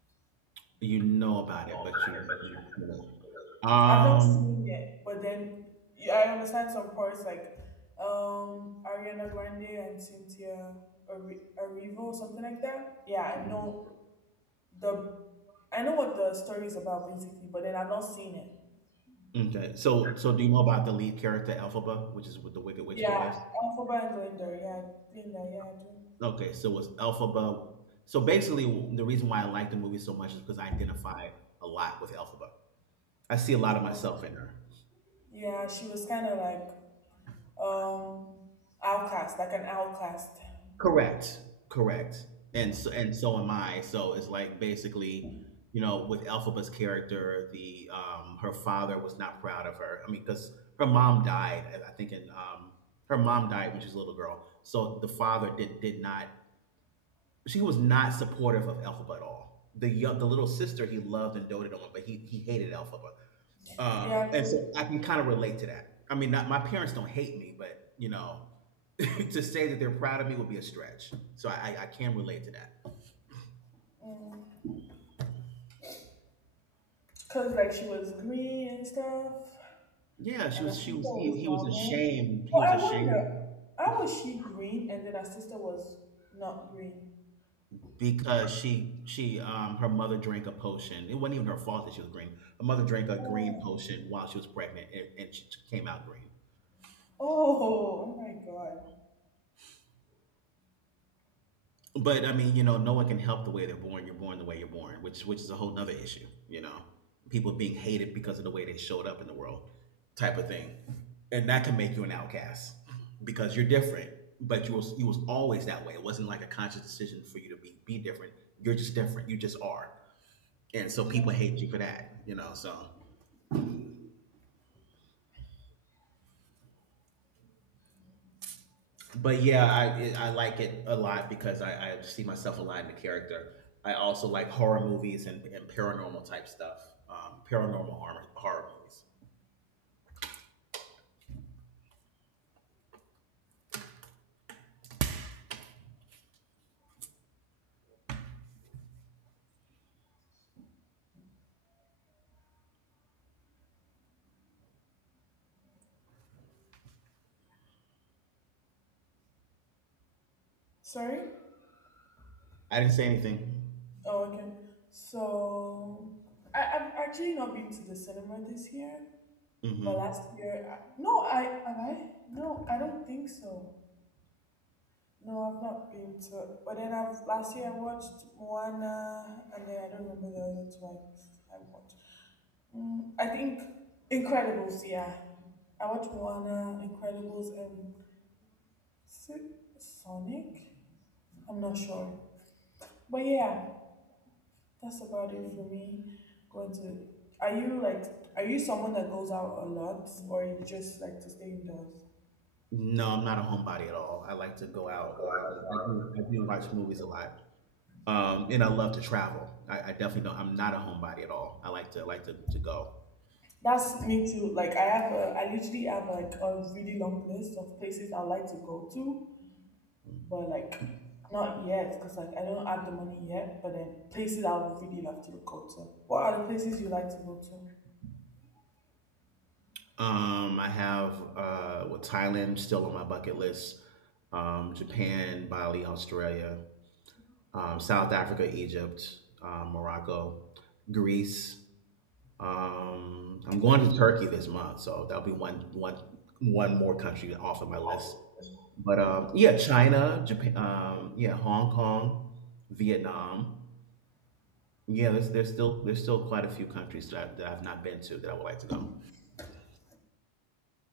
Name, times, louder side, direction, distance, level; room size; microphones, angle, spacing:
voice 1, 0.8-3.2 3.6-4.8 13.4-13.7 19.3-23.3 26.2-27.7 28.1-31.3 31.6-32.5 33.3-34.6 37.3-37.4 40.8-45.3 45.7-50.5 50.8-52.7 53.1-56.3 57.5-59.5 59.7-63.1 63.8-68.4 69.0-72.9 73.3-73.5 74.6-74.9 75.2-75.6 80.2-83.4 83.9-84.0 87.7-95.4 95.7-96.2 96.8-96.9 99.6-99.8 101.9-106.8 107.3-109.7 110.2-118.3 118.6-119.9 120.7-122.9 123.5-124.1 128.4-128.6 129.0-133.5 133.8-139.0 140.2-140.4 140.7-140.9 141.3-141.5 143.7-144.0 144.5-144.6 144.9-145.7 148.1-148.4 148.7-148.9 162.7-163.9 169.6-170.2 202.7-207.4 208.1-212.9 220.1-220.3 220.8-221.1 228.0-228.2 230.0-233.8 234.3-236.7 237.5-240.4 240.9-241.6 242.4-246.1 246.4-248.1 248.8-252.4 252.7-253.6 254.9-258.8, right 8 dB, 85° right, 1.2 m, -31 dB
voice 2, 1.7-2.6 3.2-3.5 3.9-5.5 6.0-7.4 8.0-13.9 14.7-15.1 15.7-18.4 19.2-19.3 22.9-26.0 30.7-30.8 33.9-34.0 35.3-36.6 37.6-38.4 38.8-40.7 42.5-42.7 45.2-45.3 63.6-64.5 74.0-74.4 75.8-76.0 77.3-79.8 80.6-82.0 82.5-83.3 83.8-85.9 86.3-87.0 93.2-93.6 97.2-98.8 121.1-121.3 128.2-128.3 160.8-161.3 163.9-164.5 164.9-166.1 166.5-169.0 169.8-173.7 175.2-178.1 178.3-181.0 181.5-182.3 182.7-183.7 184.1-185.5 185.8-187.9 189.3-189.4 189.8-190.7 191.3-192.2 192.8-193.7 194.8-196.0 196.5-197.0 197.4-201.9 205.2-205.9 207.9-208.0 212.5-212.6 213.6-219.2 220.2-220.9 221.3-227.6 247.7-248.0 248.4-248.5 258.7-258.8 259.4-259.5, equal, 5° left, 3.8 m, -34 dB
25.5 x 19.0 x 2.6 m
omnidirectional pair, 1.2 m